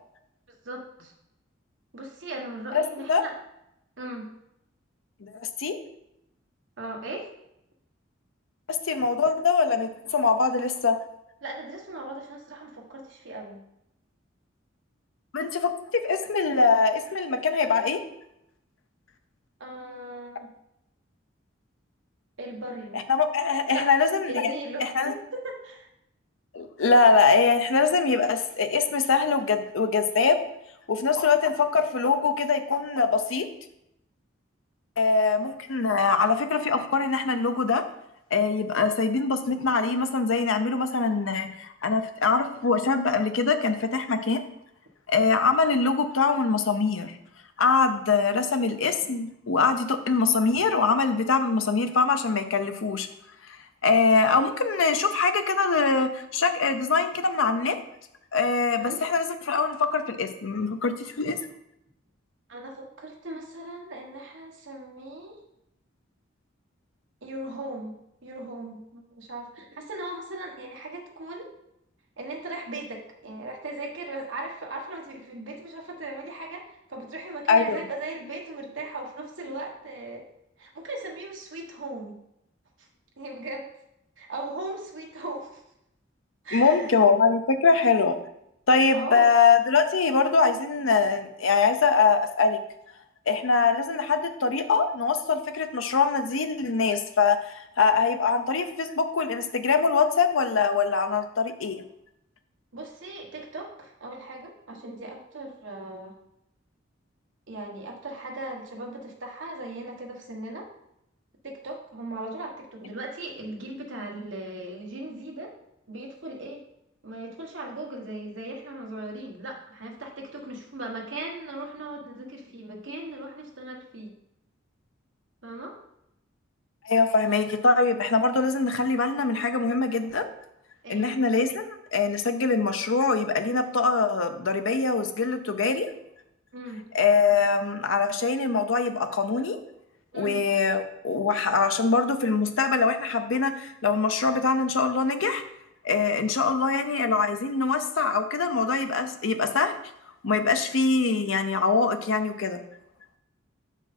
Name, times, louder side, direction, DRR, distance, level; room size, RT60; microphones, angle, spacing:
voice 1, 0.6-1.1 1.9-3.3 4.0-4.3 6.8-7.3 11.4-13.6 19.6-20.5 22.4-23.0 23.6-23.9 24.3-25.9 58.7-59.0 62.5-65.4 67.2-71.5 72.2-80.3 80.6-82.2 82.8-82.9 83.2-83.7 84.2-85.6 86.4-86.9 88.9-89.3 102.7-106.2 107.5-110.7 111.4-115.5 115.9-116.6 117.0-124.1 125.4-125.8 130.8-131.1 136.5-136.8 140.1-140.4, right 2 dB, 70° right, 1 dB, 1.3 m, -38 dB
voice 2, 5.2-5.8 8.7-11.0 15.3-18.0 22.9-24.3 24.8-25.1 26.5-30.4 30.9-33.5 35.0-37.8 38.3-44.4 45.1-47.1 47.6-53.1 53.8-57.8 58.3-61.4 77.5-77.8 86.5-88.2 88.7-92.6 93.3-101.8 126.9-130.3 130.9-135.9 136.9-139.6 140.1-145.4 145.8-149.7 150.2-152.6, left 4 dB, 85° left, 8 dB, 0.7 m, -23 dB
6.6 x 4.9 x 4.2 m, 0.80 s
head